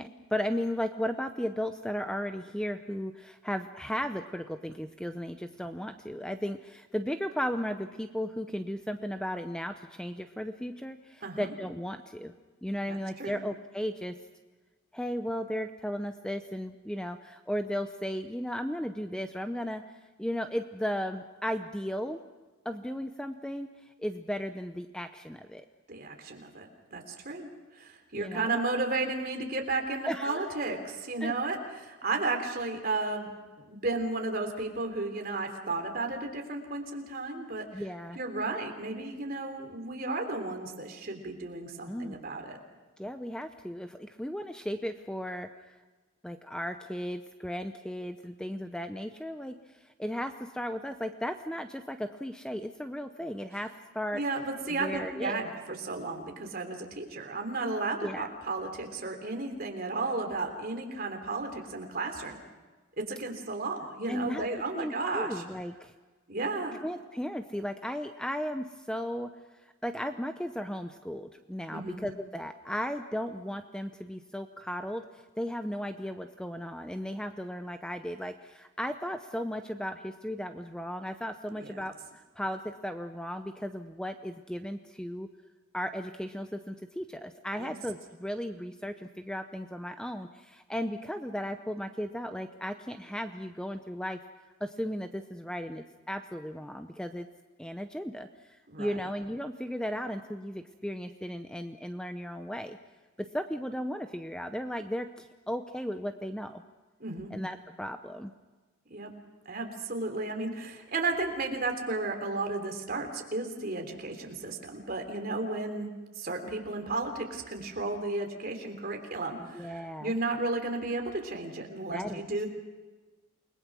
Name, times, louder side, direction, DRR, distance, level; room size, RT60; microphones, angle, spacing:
voice 1, 0.0-12.3 12.6-14.1 14.9-19.8 20.2-22.2 22.6-23.7 24.0-25.6 28.1-28.6 30.0-30.5 31.2-31.3 37.7-38.2 41.9-42.2 43.0-45.5 46.2-49.5 49.8-53.7 53.9-54.2 54.7-55.3 58.0-58.3 64.1-64.4 64.7-65.9 66.8-69.3 69.6-75.1 75.4-85.3 85.7-94.2 94.6-97.3 97.6-98.3 98.8-102.8 103.2-106.6 107.3-108.3 115.5-115.6 119.5-120.1 121.9-122.2, equal, 5° left, 7 dB, 0.7 m, -35 dB
voice 2, 11.2-11.5 12.9-13.4 25.9-33.3 33.6-37.8 38.1-42.6 54.1-62.4 63.0-65.4 66.3-66.8 71.7-72.0 81.5-81.8 87.6-87.7 98.7-98.9 107.0-107.3 108.9-109.1 109.4-115.9 116.1-122.5, right 3 dB, 45° right, 4 dB, 3.4 m, -33 dB
29.0 x 20.5 x 6.2 m, 1.3 s
head